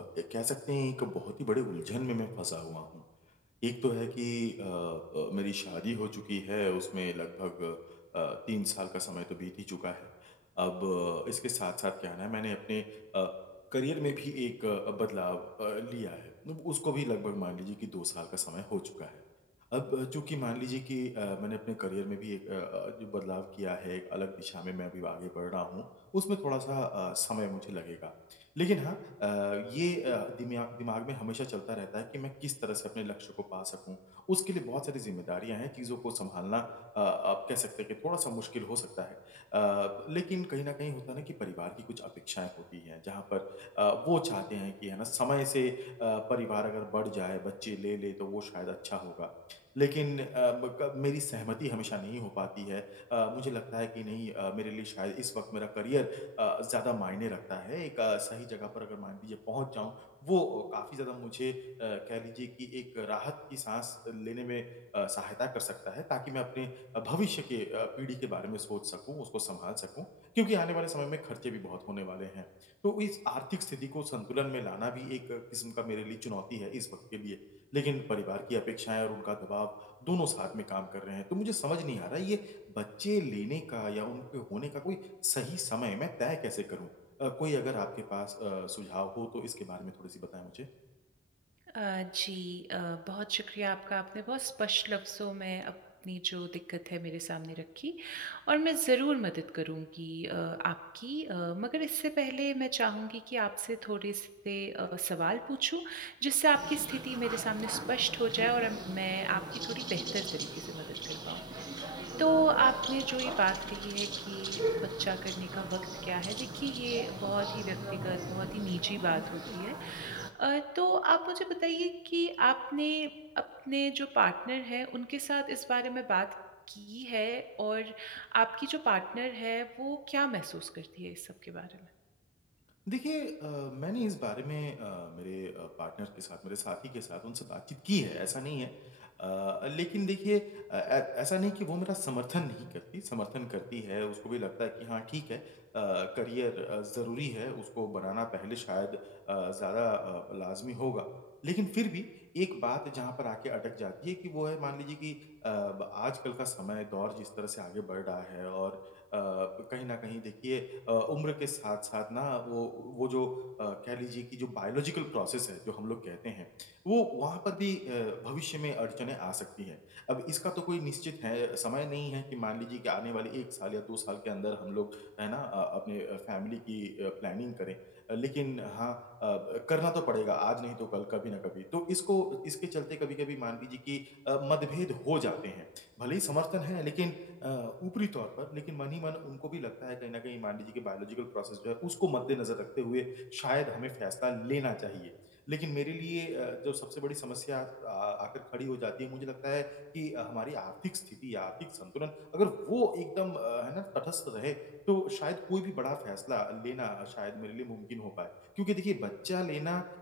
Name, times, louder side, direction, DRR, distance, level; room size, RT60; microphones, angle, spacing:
voice 1, 0.0-3.0 3.6-7.8 8.1-12.8 13.1-13.3 13.7-19.2 19.7-25.8 26.1-28.1 28.6-36.6 36.9-37.7 38.0-59.9 60.2-61.5 61.8-64.6 64.9-66.7 66.9-70.1 70.4-72.4 72.8-76.9 77.1-77.4 77.7-85.0 85.2-86.9 87.2-90.7 132.9-142.7 142.9-149.0 149.3-151.1 151.4-152.1 152.3-155.2 155.4-158.8 159.1-163.3 163.6-177.7 178.1-187.1 187.4-193.0 193.3-195.1 195.5-199.7 199.9-200.9 201.2-201.5 201.8-204.5 204.9-208.3 208.6-209.8, left 2 dB, 40° left, 6 dB, 1.9 m, -35 dB
voice 2, 91.7-95.7 96.0-111.8 112.2-123.1 123.4-126.3 126.7-131.2 131.5-131.7, right 4 dB, 50° right, 12 dB, 1.4 m, -33 dB
sound 1, 106.5-120.3, right 2 dB, 25° right, 1.7 m, -40 dB
28.5 x 16.5 x 9.8 m, 1.1 s
head